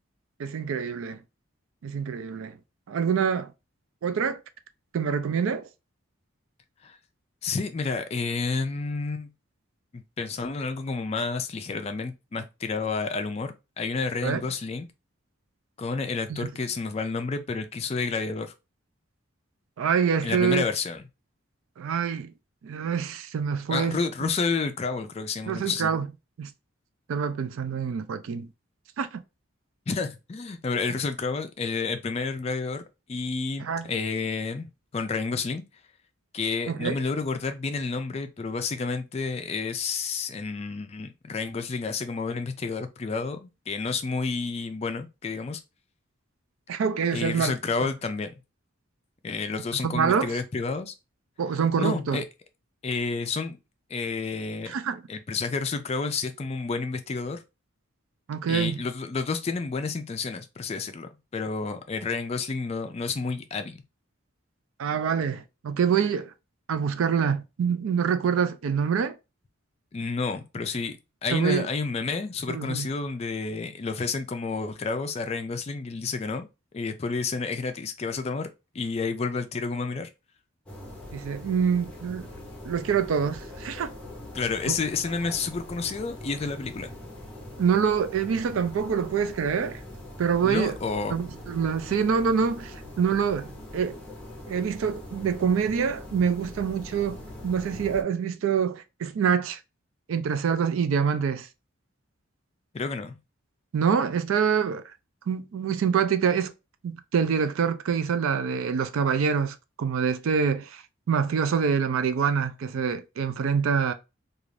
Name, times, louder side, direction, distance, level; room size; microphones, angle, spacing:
voice 1, 0.4-1.2 1.8-2.6 2.9-3.5 4.0-4.4 4.9-5.7 14.2-14.4 16.3-16.5 19.8-20.6 21.8-22.3 22.6-24.3 25.5-26.1 26.4-26.5 27.1-28.5 29.0-29.1 33.6-33.9 36.7-37.0 46.7-47.5 49.8-50.4 51.4-52.2 54.7-55.0 58.3-58.8 64.8-66.3 66.7-69.1 71.3-71.7 72.5-72.9 81.1-82.3 82.6-83.9 84.7-84.8 87.6-89.8 90.2-90.8 91.1-94.0 94.5-99.6 100.1-101.5 103.7-104.8 105.3-106.5 106.8-110.8 111.1-113.9, right 6 dB, 80° right, 0.4 m, -26 dB
voice 2, 7.4-9.3 9.9-14.9 15.8-18.5 20.2-21.1 23.7-25.9 29.9-32.8 33.1-35.6 36.3-45.6 47.1-48.4 49.2-50.9 51.8-52.2 52.8-53.6 53.9-54.7 55.1-57.4 58.5-63.8 69.9-76.5 76.7-78.5 78.7-80.1 84.3-86.9 90.4-91.1 102.7-103.2, left 4 dB, 30° left, 0.3 m, -30 dB
sound 1, 80.7-98.0, left 1 dB, 5° left, 0.8 m, -42 dB
2.5 x 2.4 x 3.1 m
head